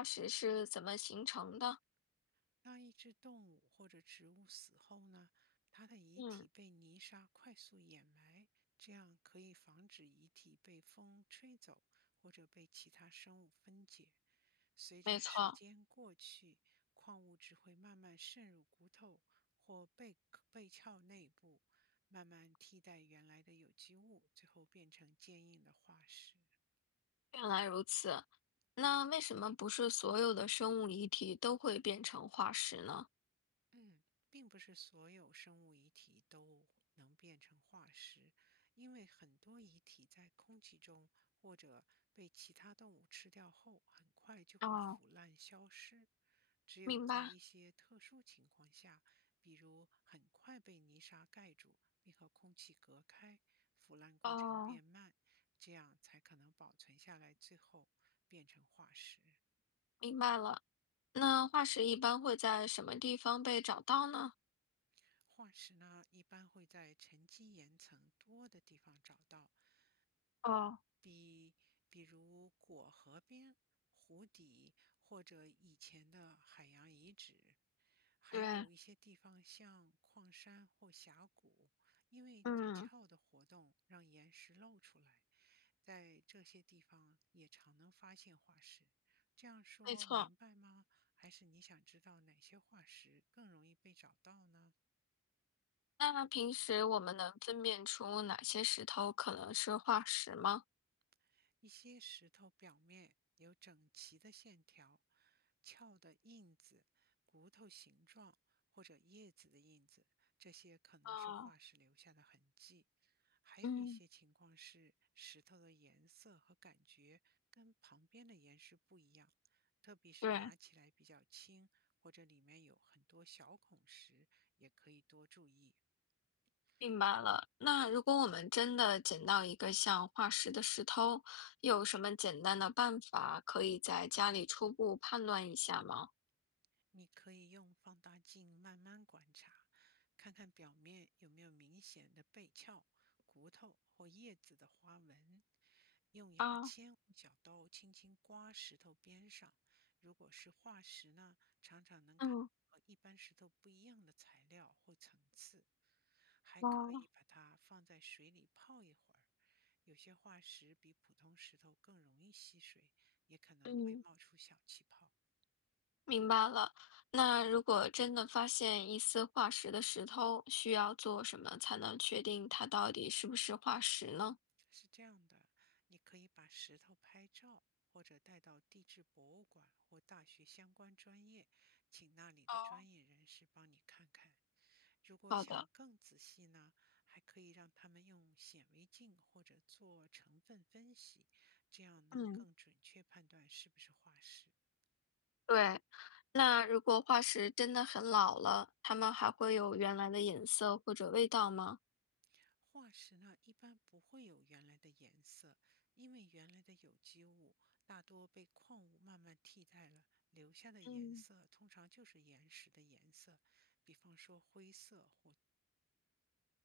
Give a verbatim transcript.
时是怎么形成的？当一只动物或者植物死后呢，它的遗嗯，体被泥沙快速掩埋，这样可以防止遗体被风吹走或者被其他生物分解。随着时没错。间过去，矿物质会慢慢渗入骨头或背背壳内部，慢慢替代原来的有机物，最后变成坚硬的化石。原来如此。那为什么不是所有的生物遗体都会变成化石呢？嗯，并不是所有生物遗体都能变成化石，因为很多遗体在空气中或者被其他动物吃掉后，很快就会哦，腐烂消失。只有明白。在一些特殊情况下，比如很快被泥沙盖住并和空气隔开，腐烂过程哦，变慢，这样才可能保存下来，最后变成化石。明白了。那化石一般会在什么地方被找到呢？化石呢，一般会在沉积岩层多的地方找到，哦，比比如果河边、湖底或者以前的海洋遗址，还对。有一些地方像矿山或峡谷，因为地嗯，壳的活动让岩石露出来，在这些地方也常能发现化石。这样说没错。明白吗？还是你想知道哪些化石更容易被找到呢？那平时我们能分辨出哪些石头可能是化石吗？一些石头表面有整齐的线条、壳的印子、骨头形状或者叶子的印子，这些可能是哦，化石留下的痕迹。还有一嗯，些情况是石头的颜色和感觉跟旁边的岩石不一样，特别是对。拿起来比较轻或者里面有很多小孔时，也可以多注意。明白了。那如果我们真的捡到一个像化石的石头，有什么简单的办法可以在家里初步判断一下吗？你可以用放大镜慢慢观察，看看表面有没有明显的背壳、骨头或叶子的花纹。用牙啊，签或小刀轻轻刮石头边上，如果是化石呢，常常能看嗯，到和一般石头不一样的材料或层次。还可以哦，把它放在水里泡一会儿。有些化石比普通石头更容易吸水，也可能会嗯，冒出小气泡。明白了。那如果真的发现疑似化石的石头，需要做什么才能确定它到底是不是化石呢？是这样的，你可以把石头拍照，或者带到地质博物馆或大学相关专业，请那里的哦，专业人士帮你看看。如果好的。想更仔细呢，还可以让他们用显微镜或者做成分分析，这样能嗯，更准确判断是不是化石。对。那如果化石真的很老了，它们还会有原来的颜色或者味道吗？化石呢，一般不会有原来的颜色，因为原来的有机物大多被矿物慢慢替代了，留下的颜嗯，色通常就是岩石的颜色，比方说灰色或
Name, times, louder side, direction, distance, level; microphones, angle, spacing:
voice 1, 0.0-1.8 6.2-6.4 15.1-15.5 27.3-28.2 28.8-33.1 44.6-45.0 46.9-47.3 54.2-54.8 60.0-60.6 61.1-64.3 70.4-70.8 78.3-78.6 82.5-82.9 89.9-90.3 96.0-100.6 111.1-111.5 113.6-114.0 120.2-120.5 126.8-136.1 146.4-146.7 152.2-152.5 156.6-157.0 163.7-164.0 166.1-174.4 182.5-182.8 185.3-185.6 192.1-192.4 195.5-201.8 210.9-211.2, left 9 dB, 80° left, 0.4 m, -37 dB
voice 2, 2.6-26.5 33.7-34.0 34.3-36.7 37.0-51.8 52.0-59.4 64.9-70.0 71.0-73.5 73.9-82.5 82.7-94.7 101.2-125.7 126.7-126.9 136.9-152.3 152.7-165.1 174.7-177.6 177.9-194.5 202.2-215.4, right 5 dB, 50° right, 6.5 m, -62 dB
head